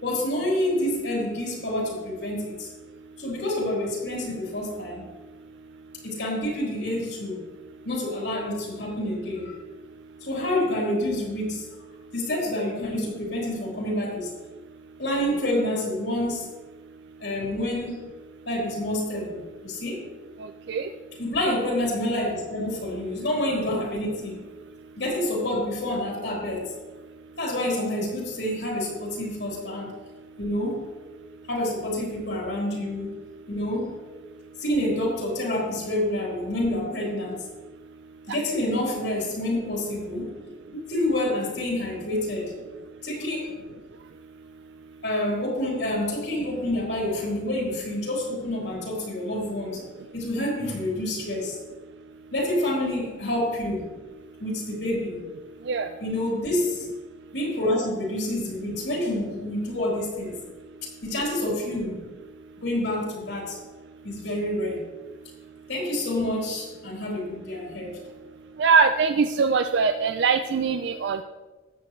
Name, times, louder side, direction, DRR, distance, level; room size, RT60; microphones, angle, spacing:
voice 1, 0.0-2.7 3.2-5.1 6.0-7.4 7.8-9.6 10.2-11.7 12.1-14.3 15.0-16.5 17.2-18.1 18.5-20.0 21.2-24.5 25.0-26.8 27.4-30.0 30.4-30.9 31.5-33.2 33.5-34.0 34.6-37.4 38.3-40.4 40.9-42.5 43.0-43.5 45.0-49.8 50.1-51.6 52.3-53.9 54.4-55.2 56.0-56.9 57.3-60.4 61.0-62.0 62.6-63.6 64.0-64.8 65.7-68.0, left 1 dB, 65° left, -2 dB, 3.6 m, -28 dB
voice 2, 68.6-71.2, right 5 dB, 65° right, 8 dB, 0.4 m, -22 dB
13.5 x 9.4 x 3.2 m, 1.2 s
head